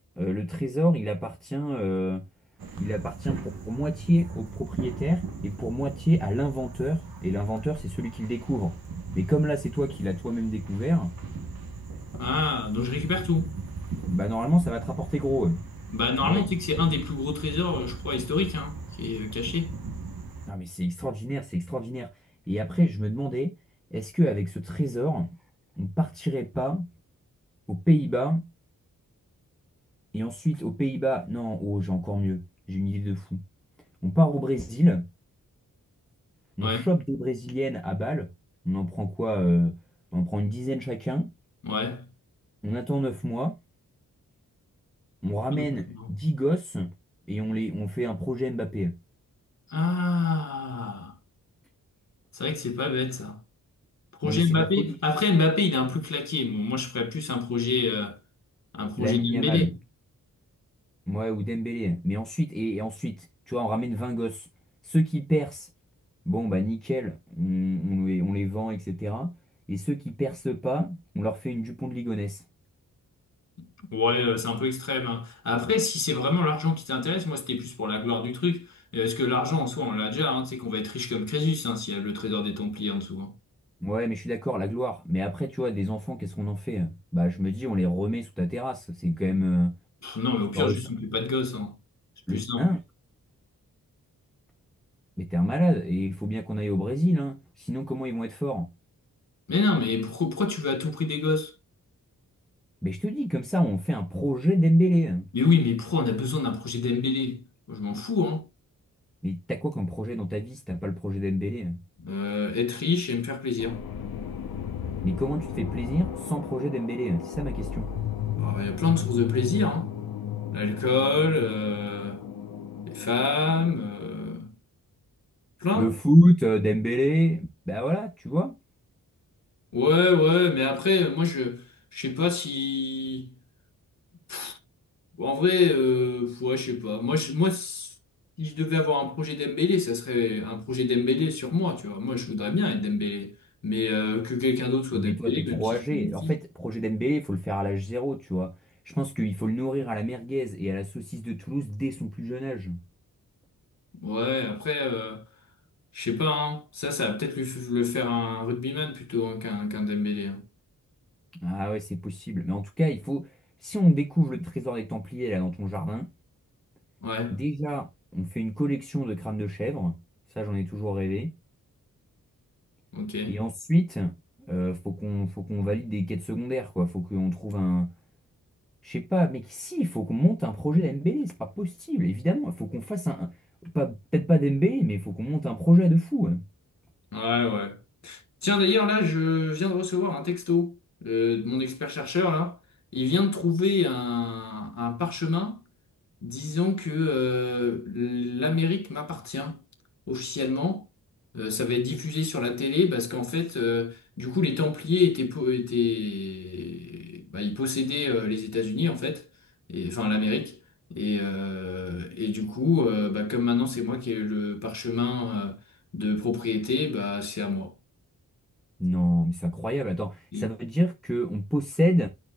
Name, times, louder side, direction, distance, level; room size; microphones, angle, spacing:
voice 1, 0.2-2.2 2.8-8.7 9.1-11.1 14.1-15.6 16.2-16.4 20.5-22.1 22.5-23.5 23.9-25.3 25.8-26.9 27.7-28.4 30.1-33.4 34.0-35.0 36.6-38.3 38.6-39.7 40.1-41.3 42.6-43.5 45.2-46.9 47.3-48.9 54.2-55.0 59.0-59.7 61.1-64.5 64.8-65.7 66.3-69.3 69.7-72.4 83.8-89.7 90.5-90.8 92.3-92.8 95.2-98.7 102.8-105.3 109.2-111.8 115.0-117.9 125.7-128.5 144.9-148.5 148.9-152.8 161.4-163.3 163.6-166.1 167.3-169.9 170.4-171.3 173.3-174.1 174.4-177.9 178.8-183.3 183.6-186.4 218.8-222.1, equal, ahead, 0.7 m, -27 dB
sound 1, 2.6-20.5, right 4 dB, 80° right, 1.4 m, -38 dB
voice 2, 12.1-13.5 15.9-19.7 36.6-36.9 41.6-42.1 45.5-45.6 45.9-46.1 49.7-51.1 52.3-53.4 54.2-58.2 58.7-59.8 73.6-73.7 73.9-78.7 78.9-83.3 90.0-91.8 92.3-92.7 99.5-101.5 105.3-108.5 112.0-113.8 118.3-119.9 120.5-122.2 122.9-124.5 125.6-125.9 129.7-131.6 131.9-133.3 134.3-134.6 135.2-137.9 138.4-143.4 143.6-146.3 154.0-155.2 155.9-160.4 167.0-167.4 172.9-173.4 187.1-187.8 188.0-192.6 192.9-195.6 196.2-199.6 200.1-200.8 201.3-209.2 209.7-210.6 210.9-215.6 215.9-217.7 220.3-220.5, left 4 dB, 50° left, 1.6 m, -27 dB
sound 2, 113.6-124.1, left 9 dB, 85° left, 1.0 m, -34 dB
12.0 x 4.7 x 2.3 m
wide cardioid pair, 105°, 35 cm